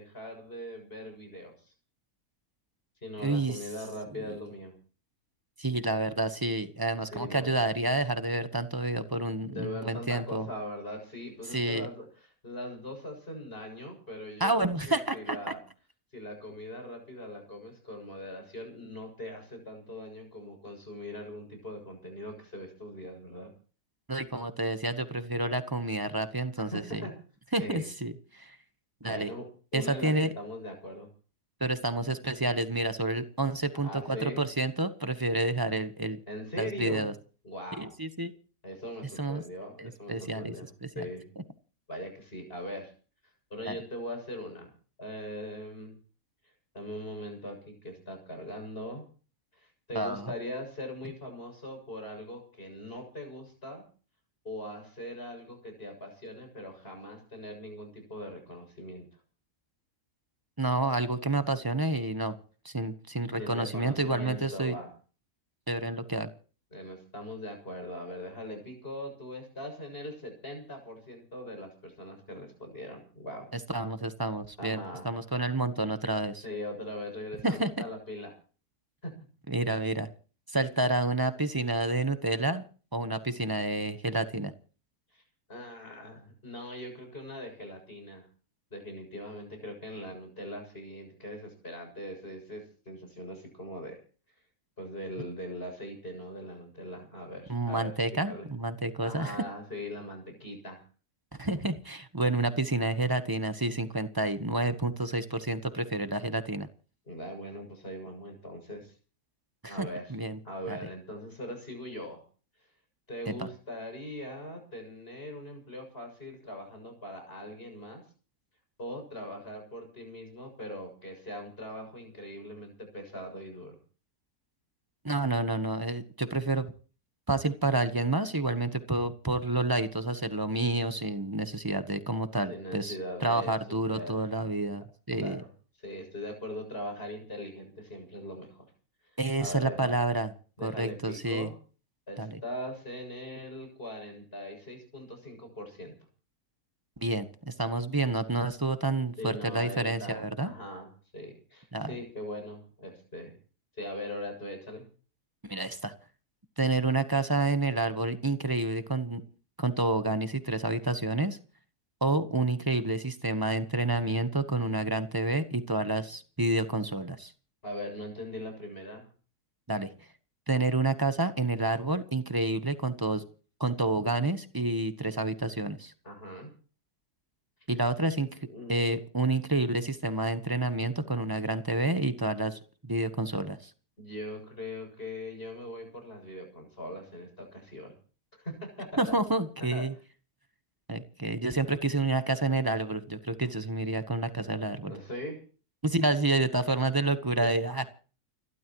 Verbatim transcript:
dejar de ver videos, sino la Uy, comida rápida es lo sí. mío. Sí, la verdad, sí. Además, como que Sí, ayudaría a dejar de ver tanto video por un, de un ver buen tanta cosa, tiempo. ¿verdad? Sí, pues es que las, Sí. las dos hacen daño, pero yo Ah, creo bueno. que si la, si la comida rápida la comes con moderación, no te hace tanto daño como consumir algún tipo de contenido que se ve estos días, ¿verdad? No, y como te decía, yo prefiero la comida rápida, entonces sí. Sí, Sí, dale. bueno, una Esa en la que tiene, estamos de acuerdo. pero estamos especiales. Mira, solo el once Ah, punto cuatro por sí, ciento prefiere dejar el, el, ¿en los serio? videos. Sí, Wow, sí, sí. eso me Somos sorprendió, eso me especiales, sorprendió. especiales. Sí, vaya que sí. A ver, ahora yo Dale. te voy a hacer una. Em, dame un momento aquí que está cargando. ¿Te Va. gustaría ser muy famoso por algo que no te gusta o hacer algo que te apasione pero jamás tener ningún tipo de reconocimiento? No, algo que me apasione y no, sin, sin Sin reconocimiento, igualmente reconocimiento, estoy va. chévere en lo que hago. Bueno, estamos de acuerdo. A ver, déjale pico. Tú estás en el setenta por ciento de las personas que respondieron. Wow. Estamos, estamos, bien, Ajá. estamos con el montón otra vez. Sí, otra vez regresamos a la pila. Mira, mira, ¿saltar a una piscina de Nutella o una piscina de gelatina? Ah, no, yo creo que una de gelatina. Definitivamente creo que en la Nutella sí, qué desesperante esa esa sensación así como de, pues del, del aceite, ¿no? De la Nutella. A ver, a ver, ¿Manteca? échale. ¿Mantecosa? Ajá, sí, la mantequita. Bueno, una piscina de gelatina, sí, cincuenta y nueve punto seis por ciento prefiere la gelatina. Ah, bueno, pues ahí vamos entonces. A ver, Bien, a ver, dale. entonces ahora sigo yo. ¿Te Epa. gustaría tener un empleo fácil trabajando para alguien más o trabajar por ti mismo, pero que sea un trabajo increíblemente pesado y duro? No, no, no, no. eh, yo prefiero fácil para alguien más. Igualmente puedo por los laditos hacer lo mío sin necesidad de como Sin tal, pues necesidad de trabajar duro toda la super, vida. Sí. claro. Sí, estoy de acuerdo, trabajar inteligente siempre es lo mejor. A Esa es la ver, palabra. déjale Correcto, pico. sí. Dale. Estás en el cuarenta y seis punto cinco por ciento. Bien, estamos bien. No, no estuvo tan Sí, fuerte la no, diferencia, esa, ¿verdad? ajá, sí, sí, Dale. qué bueno, este, sí, a ver, ahora tú échale. Mira esta. Tener una casa en el árbol increíble con, con toboganes y tres habitaciones. O un increíble sistema de entrenamiento con una gran T V y todas las videoconsolas. A ver, no entendí la primera. Dale. Tener una casa en el árbol increíble con todos, con toboganes y tres habitaciones. Ajá. Y la otra es incre- Mm, eh, un increíble sistema de entrenamiento con una gran T V y todas las videoconsolas. Yo creo que yo me voy por las videoconsolas en esta ocasión. Ok, ok. Yo siempre quise una casa en el árbol. Yo creo que yo sí me iría con la casa del árbol. ¿Sí? Sí, así de todas formas de locura de, ah,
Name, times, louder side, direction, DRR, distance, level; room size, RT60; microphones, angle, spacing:
voice 1, 0.0-1.7 3.0-4.8 7.1-7.6 9.5-12.1 12.4-15.6 16.1-23.5 26.7-27.1 27.6-27.8 29.0-29.5 29.7-31.1 33.8-34.5 36.3-37.1 37.4-37.9 38.6-41.3 41.9-42.9 43.5-44.7 45.0-46.0 46.7-49.0 49.5-53.8 54.4-59.1 63.4-64.9 66.7-73.5 74.6-75.1 76.4-78.3 79.0-79.1 85.1-85.2 85.5-88.3 88.7-94.0 94.8-98.0 98.3-98.5 99.0-100.8 107.1-108.9 109.7-110.1 110.4-112.2 113.1-118.0 118.8-123.8 132.5-134.2 135.1-135.5 135.8-138.7 139.4-140.0 140.6-141.6 142.1-145.9 149.2-153.3 153.8-154.8 167.6-169.1 176.0-176.5 178.5-179.0 184.0-187.9 188.4-189.0 189.6-189.8 194.9-195.4 197.4-197.5, left 1 dB, 40° left, 4 dB, 7.5 m, -40 dB
voice 2, 3.2-3.6 5.6-10.5 11.5-11.9 14.4-15.5 24.1-27.1 27.5-28.6 29.0-29.3 29.7-30.3 31.6-36.2 36.6-37.1 37.8-38.3 39.2-39.4 39.8-40.5 41.0-41.1 43.6-43.8 49.9-50.3 60.6-62.4 62.6-64.7 65.7-66.3 73.7-76.4 77.4-77.7 79.5-80.1 80.5-82.6 82.9-84.5 97.5-99.3 101.4-106.7 109.6-110.4 110.7-110.8 113.3-113.5 125.0-126.7 127.3-132.9 133.2-135.4 139.2-140.3 140.6-141.5 142.2-142.4 147.0-150.5 151.7-151.9 155.4-155.9 156.6-159.2 159.6-161.4 162.0-167.3 169.7-169.9 170.5-173.2 173.6-175.9 177.7-178.3 178.7-183.7 189.0-189.9 190.9-194.9 195.8-197.9, right 2 dB, 15° right, 10 dB, 0.9 m, -29 dB
29.5 x 13.0 x 3.1 m, 0.39 s
omnidirectional pair, 1.6 m